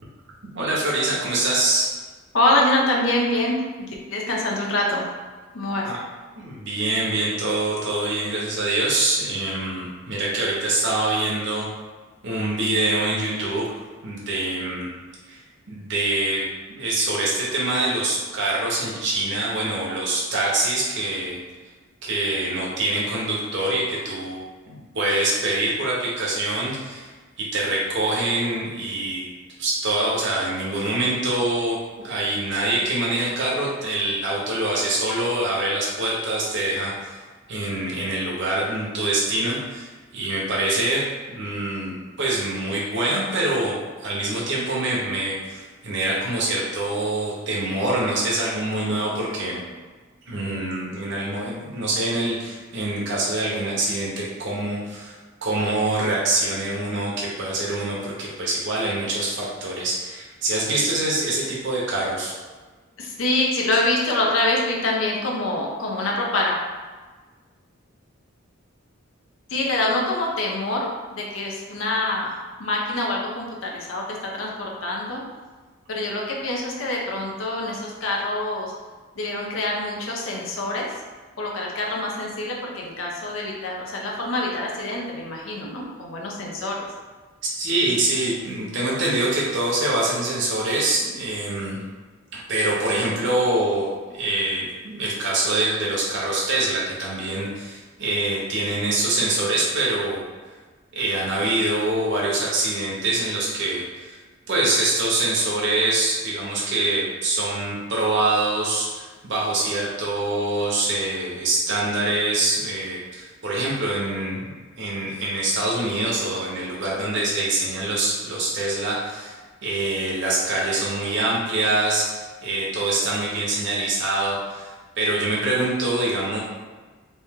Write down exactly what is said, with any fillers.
Hola Florisa, ¿cómo estás? Hola, yo también, bien, aquí descansando un rato. ¿Cómo vas? Ah, bien, bien, todo, todo bien, gracias a Dios. Em, mira que ahorita estaba viendo un video en YouTube de, em, de eh, sobre este tema de los carros en China, bueno, los taxis que, que no tienen conductor y que tú puedes pedir por aplicación y te recogen y pues, todo, o sea, en ningún momento hay nadie que maneje el carro, el auto lo hace solo, abre las puertas, te deja en, en el lugar, en tu destino, y me parece mm, pues muy bueno, pero al mismo tiempo me, me genera como cierto temor, no sé, es algo muy nuevo porque mm, en el no sé, en el en caso de algún accidente, cómo cómo reaccione uno, qué puede hacer uno, porque pues igual hay muchos factores. Si has visto ese, ese tipo de carros. Sí, sí lo he visto, la otra vez vi también como, como una propaganda. Sí, le da uno como temor de que es una máquina o algo computarizado que está transportando, pero yo lo que pienso es que de pronto en esos carros debieron crear muchos sensores, colocar el carro más sensible porque en caso de evitar, o sea, es la forma de evitar accidentes, me imagino, ¿no? Con buenos sensores. Sí, sí, tengo entendido que todo se basa en sensores, em, pero por ejemplo, eh, el caso de, de los carros Tesla, que también eh, tienen estos sensores, pero eh, han habido varios accidentes en los que pues estos sensores, digamos que son probados bajo ciertos eh, estándares, eh, por ejemplo, en, en- en Estados Unidos o en el lugar donde se diseñan los, los Tesla, eh, las calles son muy amplias, eh, todo está muy bien señalizado, pero yo me pregunto, digamos,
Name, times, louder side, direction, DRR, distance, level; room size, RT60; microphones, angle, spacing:
voice 1, 0.5-1.9 5.8-6.0 6.3-11.7 12.2-13.7 14.0-14.9 15.2-15.4 15.7-16.4 16.7-21.4 22.0-24.4 24.7-27.1 27.4-29.3 29.6-31.8 32.0-37.2 37.5-49.6 50.3-55.2 55.4-62.3 87.4-91.8 92.3-100.2 100.9-104.2 104.5-119.3 119.6-126.4, right 2 dB, 65° right, -5 dB, 0.9 m, -25 dB
voice 2, 2.3-3.6 4.1-5.0 5.5-5.9 63.0-66.6 69.5-75.2 75.9-78.7 79.2-80.9 81.4-86.9, left 2 dB, 75° left, -2 dB, 0.6 m, -25 dB
3.2 x 2.7 x 3.5 m, 1.4 s
head